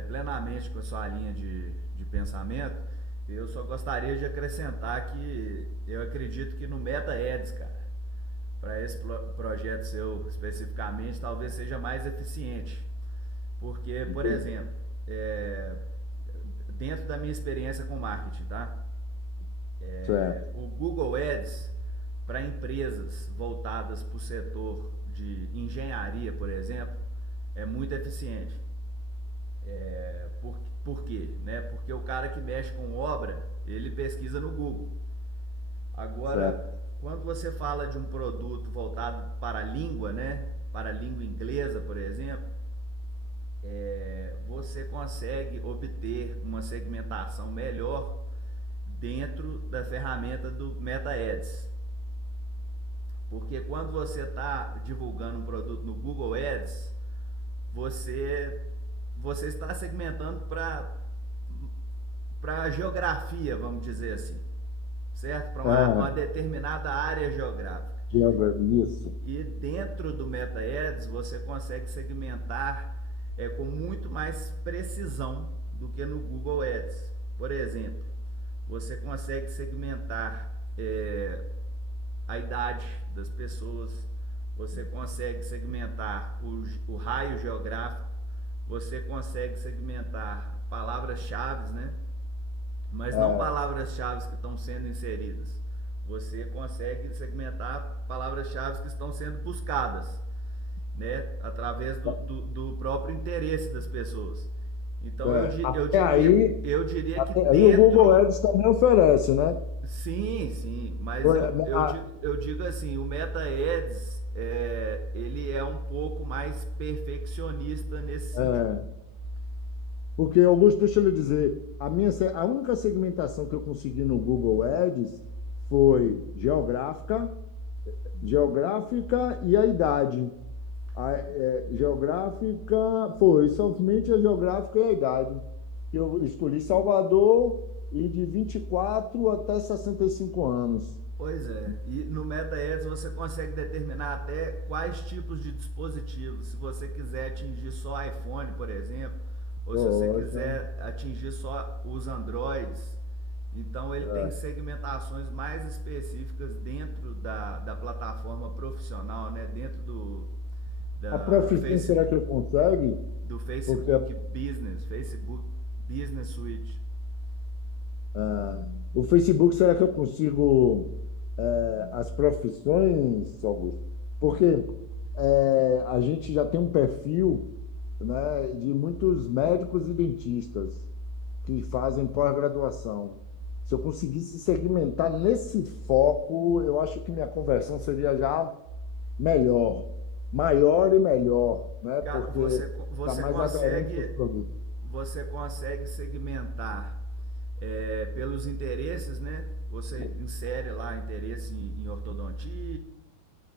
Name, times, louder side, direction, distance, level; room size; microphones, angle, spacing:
voice 1, 0.0-2.8 3.3-7.7 8.6-12.8 13.6-14.7 15.1-15.9 16.3-18.7 19.8-21.7 22.3-26.9 27.6-28.6 29.6-30.6 30.9-34.9 36.0-36.8 37.0-40.5 40.7-42.5 43.6-48.2 48.9-51.7 53.3-56.9 57.7-58.6 59.2-61.0 61.5-61.7 62.4-64.4 65.2-67.9 69.2-73.0 73.4-77.1 77.4-78.0 78.7-80.5 80.8-81.5 82.3-84.0 84.6-88.1 88.7-92.0 92.9-95.6 96.1-100.2 101.0-104.5 105.0-106.4 106.6-108.2 109.9-118.6 141.2-149.2 149.7-152.9 153.5-160.3 161.0-162.1 163.2-165.4 165.9-166.8 192.1-194.3 194.8-196.9 197.6-202.8, right 3 dB, 80° right, 2.3 m, -32 dB
voice 2, 14.1-14.4 20.0-20.4 36.3-36.5 65.6-66.1 68.1-69.2 93.1-93.5 102.1-102.2 105.2-106.5 107.4-109.6 111.2-112.0 118.3-118.9 120.2-125.2 125.7-127.4 128.2-130.4 131.0-135.4 135.9-137.6 137.9-140.9 149.7-150.6 154.0-154.3 161.1-163.0 163.7-164.1 168.1-170.9 171.4-173.8 174.2-174.7 175.2-177.5 178.0-180.7 181.5-183.2 183.7-188.5 189.2-189.9 190.3-192.6 193.1-193.9 194.2-194.5 200.0-200.1, left 11 dB, 90° left, 2.1 m, -24 dB
16.0 x 6.5 x 4.0 m
omnidirectional pair, 4.9 m